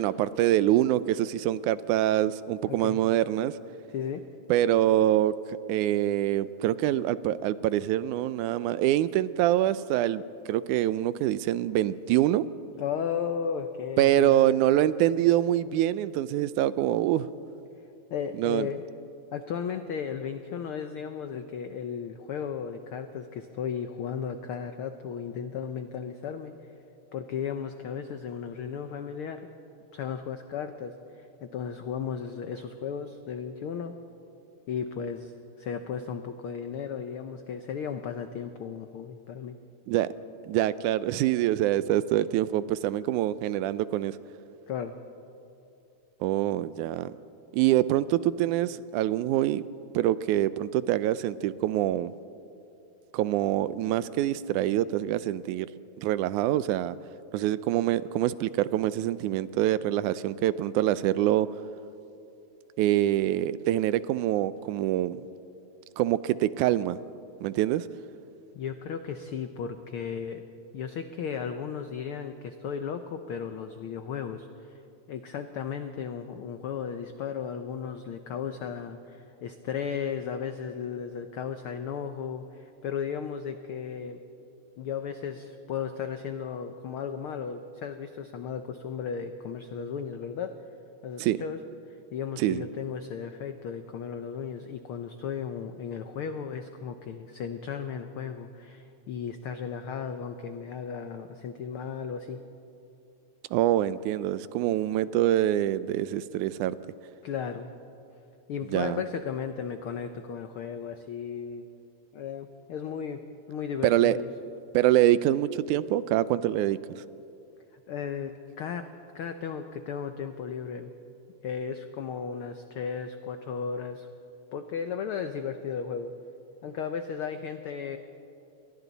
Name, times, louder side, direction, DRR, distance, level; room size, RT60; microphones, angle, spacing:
voice 1, 0.0-3.5 4.5-12.5 14.0-17.3 18.4-18.7 39.9-40.1 40.5-44.2 46.2-47.1 47.5-49.6 49.9-52.1 53.1-55.7 56.0-57.0 57.3-61.5 62.8-65.2 66.0-67.0 67.4-67.9 91.2-91.4 92.4-92.7 103.5-106.8 108.7-109.0 113.8-114.2 114.7-117.0, right 13 dB, 90° right, 16 dB, 2.1 m, -25 dB
voice 2, 2.6-3.0 3.9-4.2 12.8-14.3 18.1-18.8 19.3-26.5 27.1-29.4 29.9-34.0 34.7-35.3 35.6-39.6 44.7-44.9 68.5-70.4 70.7-74.8 75.1-84.2 84.8-90.6 91.0-91.6 92.1-102.4 107.2-107.7 108.5-111.6 112.1-113.2 113.5-114.3 117.7-118.9 119.1-120.9 121.4-124.1 124.5-126.1 126.6-128.0, left 7 dB, 90° left, 8 dB, 1.2 m, -35 dB
29.5 x 22.5 x 4.1 m, 2.7 s
omnidirectional pair, 3.4 m